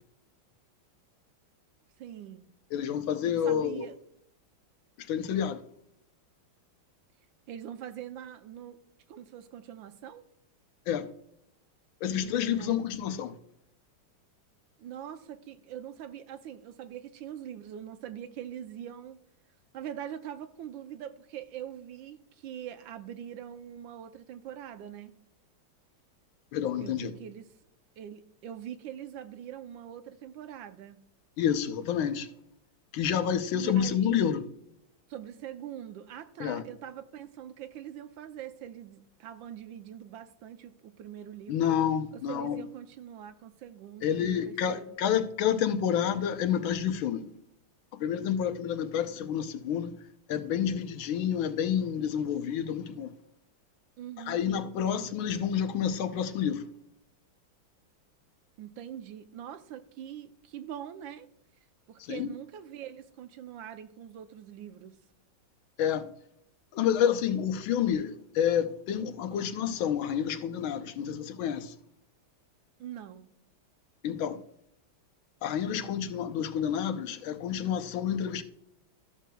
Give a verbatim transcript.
Sim. Eles vão fazer o, os treinos seriados. Eles vão fazer na, no, como se fosse continuação? É. Esses três livros são continuação. Nossa, que eu não sabia, assim, eu sabia que tinha os livros, eu não sabia que eles iam... Na verdade, eu tava com dúvida porque eu vi que abriram uma outra temporada, né? Perdão, não entendi. Eu vi que eles, ele, eu vi que eles abriram uma outra temporada. Isso, exatamente. Que já vai ser sobre o segundo livro. Sobre o segundo. Ah, tá. É. Eu tava pensando o que, que eles iam fazer, se eles estavam dividindo bastante o, o primeiro livro. Não, ou se não. eles iam continuar com o segundo. Ele, cada, cada temporada é metade do filme. A primeira temporada, a primeira metade, a segunda, a segunda. É bem divididinho, é bem desenvolvido, é muito bom. Uhum. Aí na próxima eles vão já começar o próximo livro. Entendi. Nossa, que, que bom, né? Porque Sim. nunca vi eles continuarem com os outros livros. É. Na verdade, assim, o filme é, tem uma continuação, A Rainha dos Condenados. Não sei se você conhece. Não. Então, A Rainha dos, Continu... dos Condenados é a continuação do entrevista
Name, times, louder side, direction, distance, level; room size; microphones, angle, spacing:
voice 1, 2.0-2.5 3.2-3.9 7.5-8.8 9.1-10.2 12.1-12.8 14.8-19.2 19.7-25.1 26.8-27.5 28.0-31.0 33.6-34.2 35.1-41.6 42.1-44.8 54.0-54.5 58.6-61.3 61.9-65.0 72.8-73.3, right 10 dB, 75° right, 1.3 m, -43 dB
voice 2, 2.7-3.9 5.0-5.6 10.9-11.1 12.0-13.4 26.5-27.1 31.4-32.3 32.9-34.5 36.4-36.7 41.5-42.7 44.0-47.3 47.9-53.1 54.2-56.7 62.0-62.3 65.8-66.1 66.7-71.8 74.0-74.4 75.4-78.4, left 9 dB, 75° left, 1.5 m, -29 dB
13.5 x 6.5 x 2.2 m
omnidirectional pair, 2.3 m